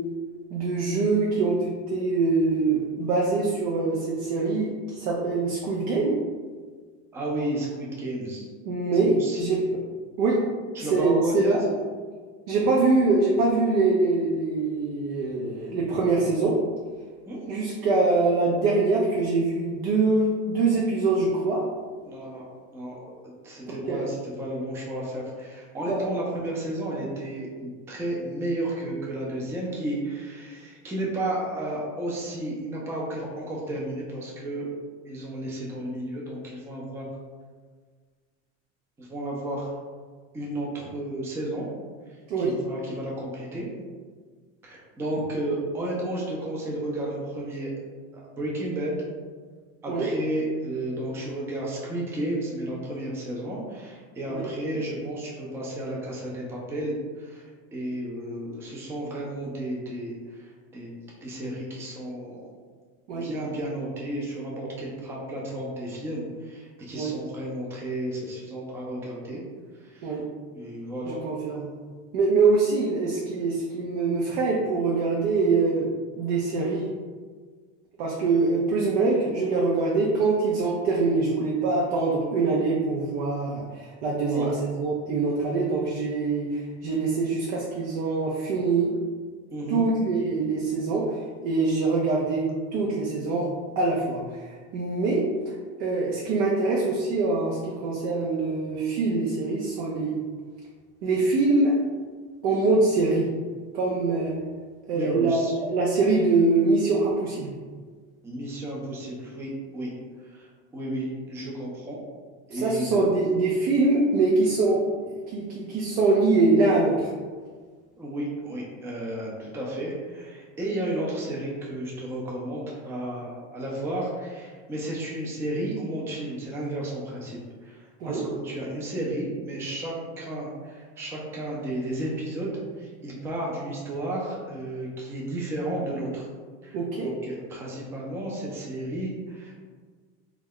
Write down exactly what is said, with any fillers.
de jeux qui ont été euh, basés sur euh, cette série qui s'appelle Squid Game. Ah oui, Squid Games. Mais C'est- j'ai, oui, Tu l'as pas c'est encore c'est fait? là. J'ai pas vu, j'ai pas vu les, les, les- les premières saisons Hmm. jusqu'à la dernière que j'ai vu deux, deux épisodes, je crois. Non, non, non, c'était Ok. pas, c'était pas le bon choix à faire. Honnêtement, la première saison, elle était très meilleure que, que la deuxième, qui, qui n'est pas euh, aussi, n'a pas encore encore terminé parce que ils ont laissé dans le milieu, donc ils vont avoir, ils vont avoir une autre euh, saison qui Oui. va, qui va la compléter. Donc, euh, honnêtement, je te conseille de regarder en premier Breaking Bad. Oui. Après, euh, donc tu regardes Squid Games, mais la première saison. Et Oui. après, je pense que tu peux passer à la Casa de Papel. Et euh, ce sont vraiment des, des, des, des séries qui sont Oui. bien, bien notées sur n'importe quelle pra- plateforme des films et qui Oui. sont vraiment très satisfaisantes à regarder. Oui. Et Je voilà. confirme. Mais, mais aussi, ce qui, ce qui me, me freine pour regarder euh, des séries, parce que euh, Prison Break, je l'ai regardé quand ils ont terminé. Je voulais pas attendre une année pour voir la deuxième Ouais. saison et une autre année, donc j'ai, j'ai laissé jusqu'à ce qu'ils ont fini Mhm. toutes les, les saisons et j'ai regardé toutes les saisons à la fois. Mais euh, ce qui m'intéresse aussi en ce qui concerne euh, films et séries, ce sont les, les films en mode série, comme euh, euh, la, Mirrors. la série de Mission Impossible. Mission Impossible. Oui, oui, oui, oui, je comprends. Ça, ce Et sont euh, des, des films, mais qui sont, qui, qui, qui sont liés l'un à l'autre. oui, oui, euh, tout à fait. Et il y a une autre série que je te recommande à, à la voir, mais c'est une série en mode film, c'est l'inverse en principe. Parce Oui, que tu as une série, mais chacun, chacun des, des épisodes, il part d'une histoire euh, qui est différente de l'autre. ok, Donc, euh, principalement, cette série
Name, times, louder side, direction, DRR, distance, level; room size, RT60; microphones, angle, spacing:
voice 1, 0.5-6.2 8.6-9.6 10.2-10.4 10.8-11.6 12.5-16.6 17.5-21.6 23.9-24.0 25.9-26.0 42.3-42.5 49.9-50.1 54.3-54.5 63.1-63.3 66.9-67.1 70.0-70.2 71.0-71.7 72.1-75.9 76.2-76.9 78.0-84.5 84.8-88.9 89.7-91.1 91.4-93.5 93.8-95.3 95.8-100.2 101.0-101.7 102.4-103.3 103.7-104.3 104.9-107.5 112.5-114.8 115.3-117.1 128.0-128.3 136.7-137.1, right 3 dB, 75° right, -2 dB, 0.6 m, -24 dB
voice 2, 7.1-8.5 9.0-9.4 10.7-11.8 17.3-17.4 22.0-22.5 22.7-23.0 23.4-34.7 35.0-37.1 39.0-39.7 40.3-41.7 42.4-43.7 44.6-47.7 48.4-49.0 49.8-60.9 61.2-62.4 63.1-69.4 69.8-70.2 70.5-71.2 84.3-84.5 89.5-89.8 104.9-105.6 108.2-109.9 110.2-110.5 110.7-112.0 112.5-113.0 118.0-136.3 136.6-139.5, right 1 dB, 10° right, -4 dB, 0.3 m, -32 dB
2.3 x 2.1 x 3.5 m, 1.5 s
supercardioid pair, 130°, 35 cm